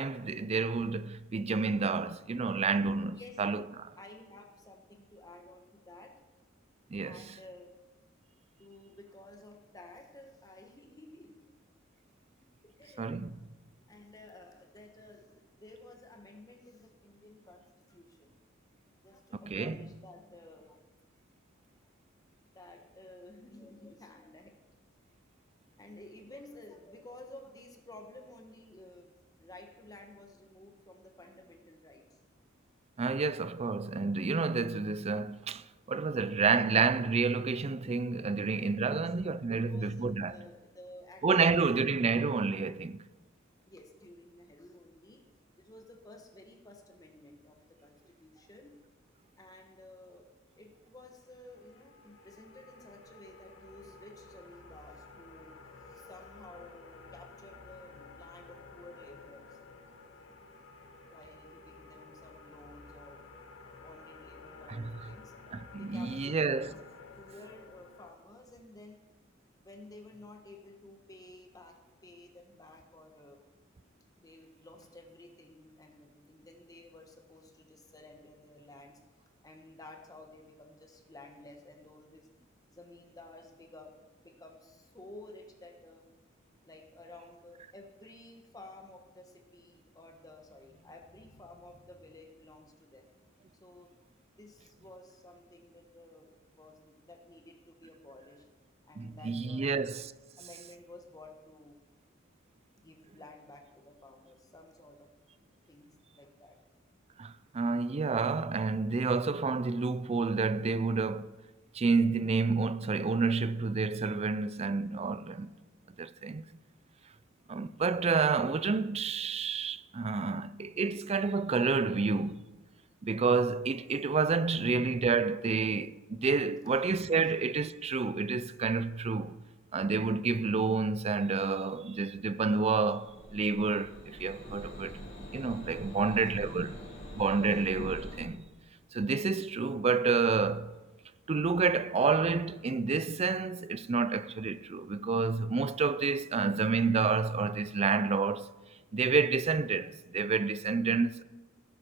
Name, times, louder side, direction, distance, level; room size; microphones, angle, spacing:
voice 1, 0.0-3.6 6.9-7.4 13.0-13.3 19.5-19.8 33.0-40.3 41.2-43.0 64.7-64.9 65.5-66.7 99.0-100.1 107.2-111.3 111.7-115.5 116.0-116.5 117.5-122.5 123.0-129.4 129.7-135.0 135.3-136.8 137.1-138.5 138.9-140.7 141.3-148.5 148.9-151.2, right 4 dB, 30° right, 0.4 m, -29 dB
voice 2, 3.1-3.6 4.0-6.1 7.0-7.7 8.6-11.5 12.4-12.5 12.8-13.1 13.9-18.4 19.0-20.8 22.5-24.5 25.8-29.1 29.4-32.2 38.9-39.1 39.5-42.1 43.6-45.2 45.6-48.8 49.4-50.3 50.6-55.5 55.9-59.6 61.0-63.2 63.8-65.3 65.8-66.8 67.2-69.0 69.6-73.4 74.1-79.0 79.4-82.3 82.7-86.1 86.6-93.1 93.6-93.9 94.4-96.3 96.6-98.4 98.8-99.8 100.4-101.8 102.8-105.1 105.4-106.6 124.6-124.8 135.9-137.0, left 2 dB, 20° left, 1.2 m, -53 dB
sound 1, 51.3-68.1, left 4 dB, 90° left, 1.7 m, -53 dB
sound 2, 132.2-138.2, equal, 35° left, 2.9 m, -45 dB
17.5 x 9.9 x 4.5 m
head